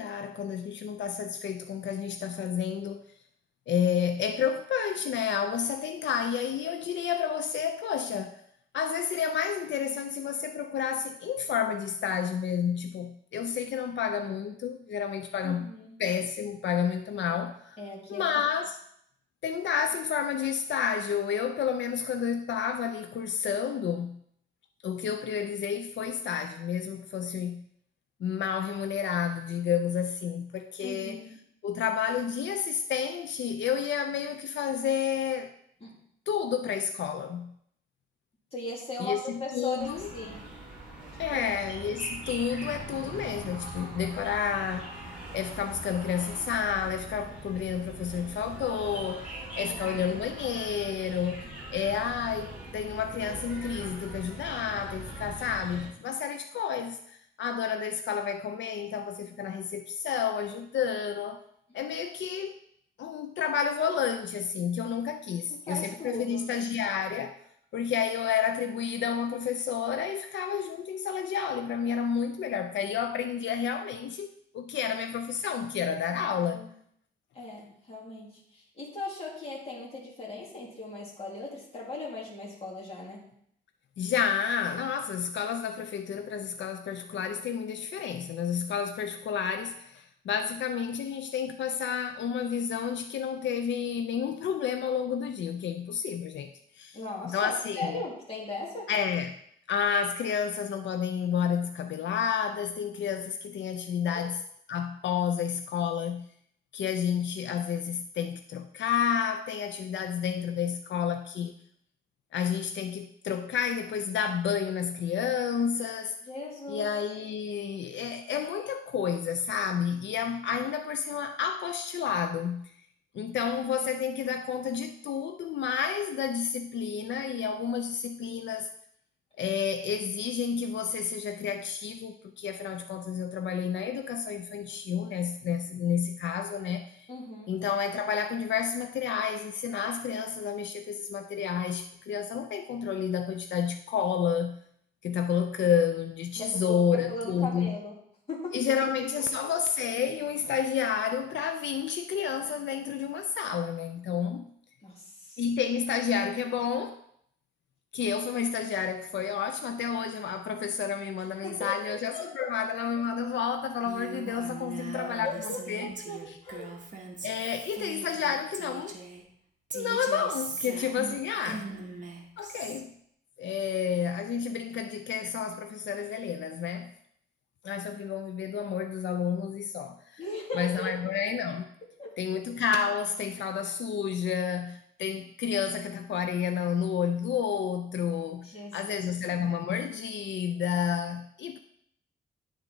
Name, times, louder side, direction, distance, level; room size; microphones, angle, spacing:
voice 1, 0.0-3.0 3.7-8.4 8.7-15.7 16.0-17.8 18.1-18.8 19.4-24.2 24.8-27.6 28.2-31.2 31.6-35.5 36.3-37.6 39.0-40.1 41.2-45.0 45.3-61.4 61.7-62.6 63.0-67.4 67.7-76.7 84.0-97.0 97.2-98.0 98.9-99.4 99.7-104.4 104.7-106.3 106.7-111.6 112.3-116.2 116.7-122.7 123.1-128.7 129.4-137.1 137.5-144.6 145.0-147.8 148.5-154.5 155.4-157.0 157.9-165.9 167.2-169.0 169.7-171.7 172.4-172.9 173.4-176.9 177.6-180.2 180.6-181.7 182.2-191.6, left 8 dB, 85° left, 0.4 m, -30 dB
voice 2, 15.4-16.0 17.8-18.2 30.8-31.4 35.8-35.9 38.5-40.5 41.3-41.5 49.6-50.0 65.7-66.5 76.3-76.7 77.3-83.3 96.9-98.9 104.1-104.3 116.2-116.9 137.1-137.6 146.4-148.0 148.3-148.6 149.2-149.5 154.8-155.4 161.4-162.5 164.9-166.8 171.4-171.9 180.2-181.0 182.0-182.2 188.4-189.0, left 2 dB, 35° left, 2.2 m, -38 dB
sound 1, 39.8-55.9, right 1 dB, 5° right, 2.6 m, -42 dB
Female speech woman speaking, 163.8-169.2 169.7-172.8, right 4 dB, 45° right, 1.0 m, -40 dB
10.5 x 3.6 x 3.8 m
wide cardioid pair, 150°, 18 cm